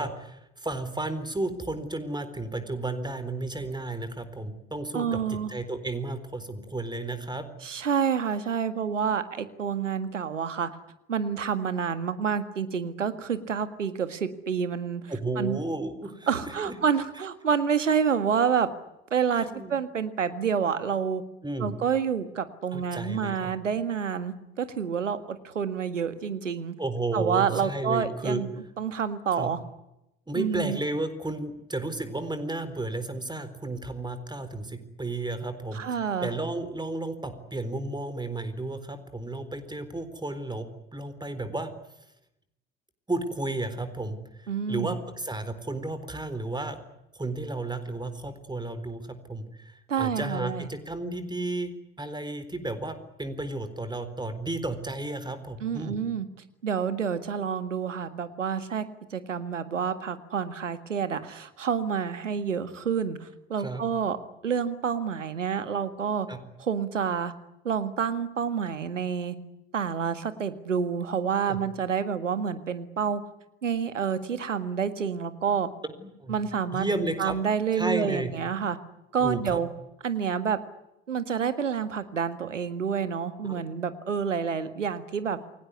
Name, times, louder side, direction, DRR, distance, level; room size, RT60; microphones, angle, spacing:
voice 1, 0.0-7.5 15.1-16.8 19.3-19.8 21.4-21.7 22.7-23.5 26.8-28.4 29.4-29.5 30.3-41.7 43.1-46.8 47.1-56.0 63.5-63.8 66.3-66.4 71.5-71.6 76.0-76.4 76.7-77.4 77.7-78.3 79.2-79.6 83.4-83.6, right 2 dB, 10° right, 12 dB, 4.2 m, -33 dB
voice 2, 4.9-5.5 7.6-10.7 11.1-15.6 16.3-18.7 19.1-21.2 21.6-26.8 27.1-28.5 28.8-29.6 30.3-30.8 35.7-36.3 44.5-45.0 49.9-50.7 55.6-56.3 56.6-64.2 64.4-66.3 66.6-67.3 67.6-69.4 69.7-73.2 73.6-75.7 76.3-76.9 77.2-78.8 79.1-79.7 80.0-80.6 81.1-85.4, right 7 dB, 85° right, 12 dB, 1.9 m, -28 dB
28.5 x 19.0 x 9.7 m, 0.88 s
figure-of-eight pair, 60°, 36 cm